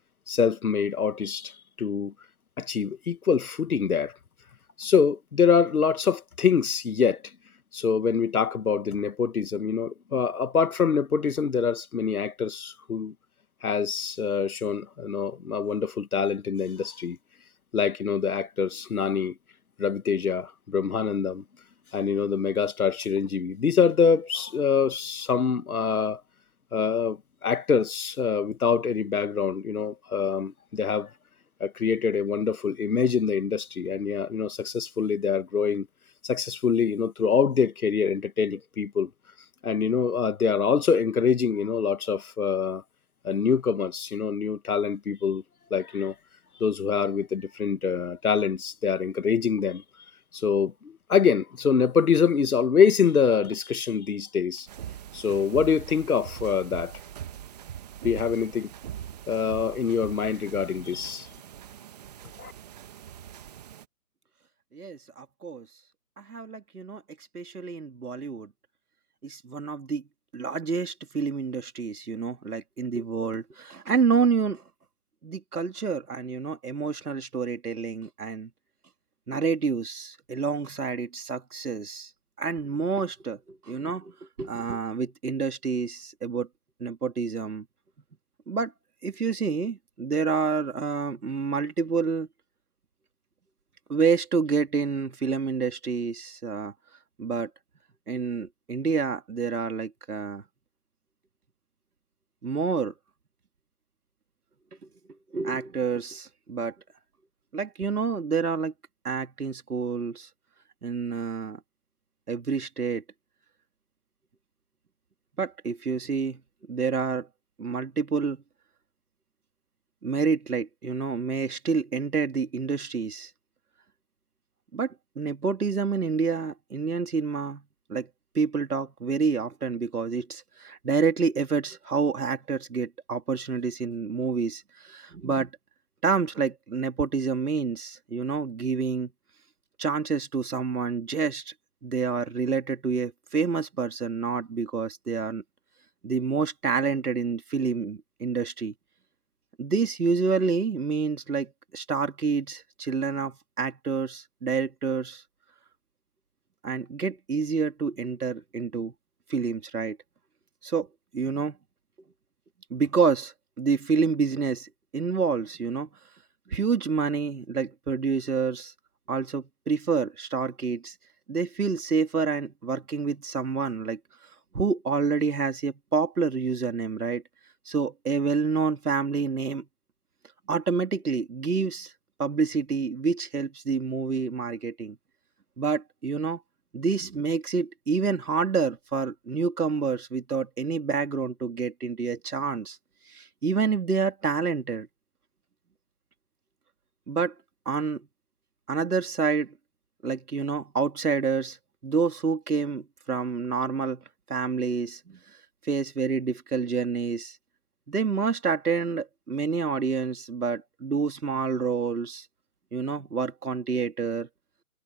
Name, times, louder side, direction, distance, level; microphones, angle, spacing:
voice 1, 0.3-2.1 2.6-4.1 4.8-7.2 7.7-13.1 13.6-17.2 17.7-19.4 19.8-21.4 21.9-26.2 26.7-31.1 31.6-35.9 36.2-39.1 39.6-42.8 43.2-45.4 45.7-46.1 46.6-49.8 50.3-54.7 55.1-56.9 58.0-58.7 59.3-61.3 62.4-62.5, left 6 dB, 70° left, 1.7 m, -25 dB
sound 1, 54.7-63.8, right 10 dB, 25° right, 1.7 m, -41 dB
voice 2, 64.7-65.7 66.2-67.0 67.3-68.5 69.2-70.0 70.3-74.6 75.2-78.5 79.3-82.1 82.4-86.5 86.8-87.6 88.5-88.7 89.0-92.3 93.9-96.7 97.2-97.5 98.1-100.4 102.4-102.9 105.3-106.7 107.5-108.7 109.0-110.3 110.8-111.6 112.3-113.0 115.4-116.4 116.7-117.3 117.6-118.4 120.0-123.3 124.7-127.6 127.9-128.1 128.3-135.5 136.0-139.1 139.8-141.5 141.8-145.4 146.0-148.7 149.6-155.2 156.6-158.9 159.3-160.0 160.6-160.9 161.1-161.6 162.7-165.9 166.5-168.7 169.1-170.9 171.3-174.0 174.5-177.2 177.7-179.7 180.5-181.9 182.2-185.0 185.6-186.4 186.7-192.8 193.1-194.9 197.1-197.3 197.6-198.0 198.7-199.5 200.0-201.6 201.8-204.0 204.3-205.2 205.6-207.4 207.9-212.2 212.7-214.3, right 5 dB, 75° right, 3.2 m, -28 dB
hypercardioid pair, 160°, 46 cm